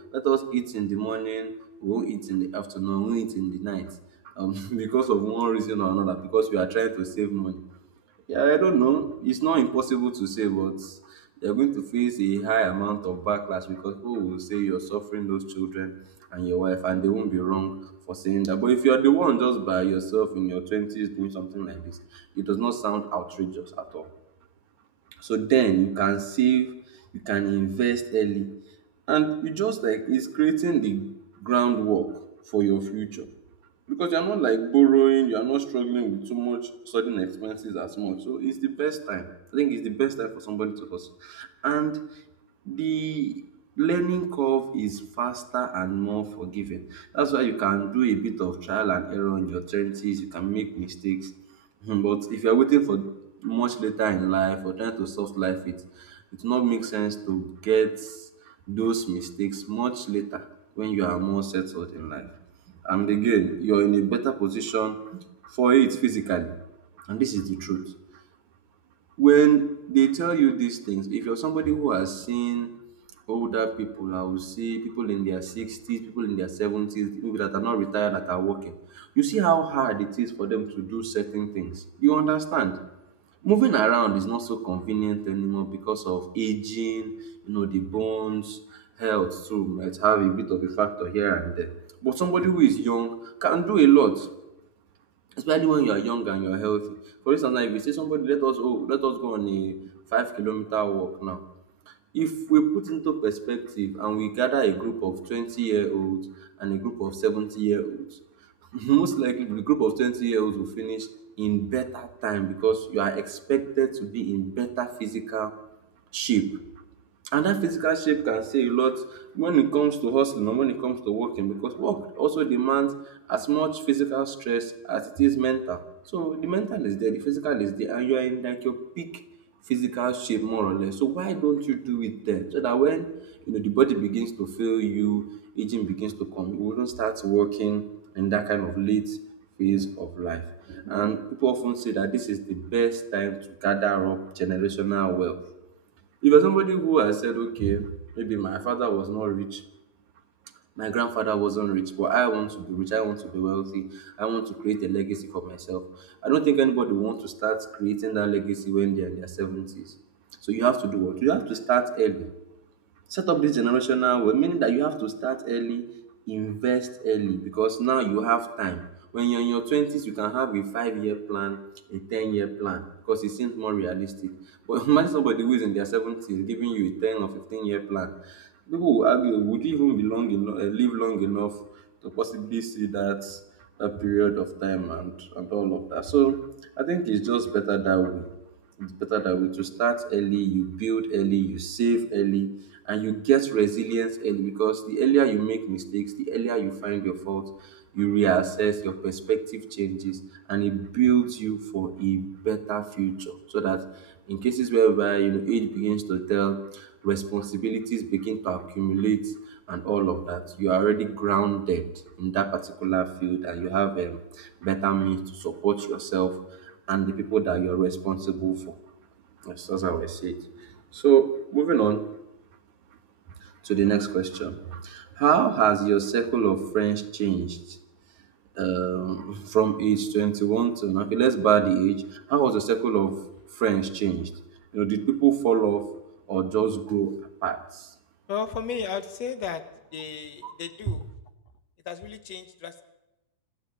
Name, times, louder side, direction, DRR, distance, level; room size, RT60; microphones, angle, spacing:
voice 1, 0.1-1.6 1.8-3.9 4.3-7.6 8.3-15.9 16.3-17.8 18.1-24.1 25.2-26.7 27.1-28.5 29.1-31.1 31.4-32.1 32.5-33.3 33.9-39.3 39.5-42.0 42.7-43.4 43.8-51.3 51.8-53.1 53.4-55.7 56.1-58.2 58.7-60.4 60.8-62.3 62.8-66.5 67.0-67.8 69.2-72.7 73.3-82.8 83.4-87.1 87.4-91.7 92.0-93.1 93.4-94.3 95.4-97.0 97.3-99.8 100.1-101.4 102.1-106.2 106.6-108.1 108.7-111.1 111.4-115.5 116.1-116.5 117.3-122.9 123.3-125.8 126.1-129.1 129.7-133.1 133.5-135.3 135.6-137.9 138.2-139.2 139.6-145.4 146.2-147.9 148.2-149.6 150.8-155.8 156.2-159.8 160.5-162.3 163.1-165.9 166.3-168.9 169.1-171.6 171.9-174.3 174.7-181.6 182.0-183.4 183.8-186.4 186.8-188.3 188.8-192.5 192.9-197.4 197.9-200.2 200.5-203.8 204.3-209.3 209.7-211.8 212.2-216.4 216.9-218.7 219.4-220.4 220.9-222.0 223.4-227.8 228.6-233.1 233.6-234.3 234.7-235.9 236.3-237.1 237.4-237.9 240.4-240.5, right 9 dB, 70° right, 10 dB, 2.8 m, -25 dB
voice 2, 238.3-239.6 239.9-241.0 241.9-242.8, left 6 dB, 60° left, 11 dB, 2.2 m, -33 dB
26.0 x 14.5 x 8.5 m, 0.93 s
omnidirectional pair, 3.6 m